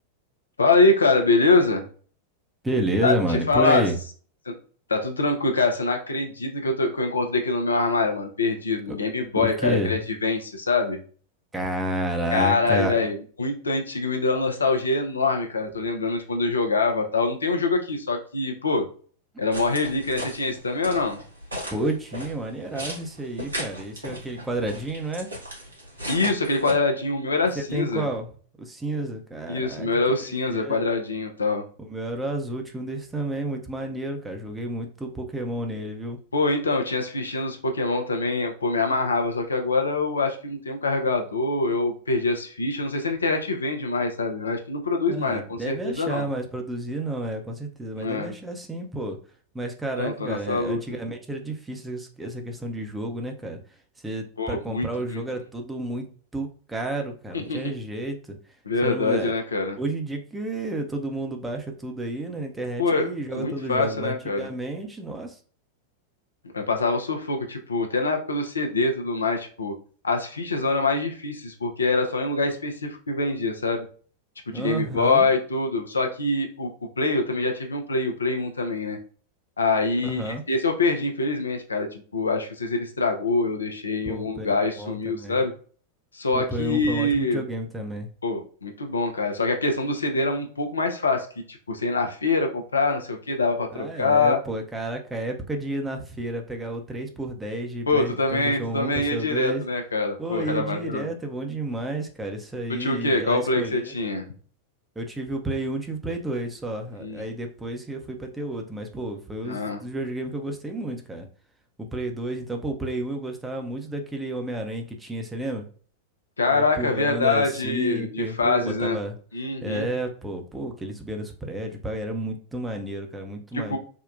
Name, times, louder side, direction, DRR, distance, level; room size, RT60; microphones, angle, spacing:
voice 1, 0.6-1.8 3.0-3.9 4.5-4.6 4.9-11.0 12.3-18.8 19.4-21.2 26.0-28.1 29.5-31.6 36.3-46.3 48.0-48.3 50.0-50.8 54.4-55.2 57.5-57.6 58.7-59.8 62.8-64.5 66.5-69.7 70.0-73.8 74.5-76.7 77.0-79.0 79.6-85.5 86.1-87.4 88.2-94.4 97.9-101.1 102.8-104.2 107.0-107.3 109.4-109.8 116.4-119.0 119.3-119.9 123.5-123.8, left 3 dB, 75° left, 4 dB, 0.5 m, -24 dB
voice 2, 2.6-4.0 9.4-9.9 11.5-13.0 21.7-25.3 27.5-28.3 28.6-29.9 30.3-30.9 31.8-36.2 45.1-49.2 49.5-53.6 54.0-56.1 56.3-58.2 58.8-59.3 59.8-65.4 74.5-75.3 80.0-80.4 84.1-85.4 86.3-88.1 93.7-99.6 100.2-103.9 105.0-111.3 111.8-115.6 116.5-119.2 119.6-123.8, right 1 dB, 10° right, 3 dB, 0.6 m, -31 dB
sound 1, 19.5-26.7, equal, 85° right, 1.3 m, -36 dB
3.6 x 2.2 x 2.5 m, 0.43 s
figure-of-eight pair, 90°, 0 cm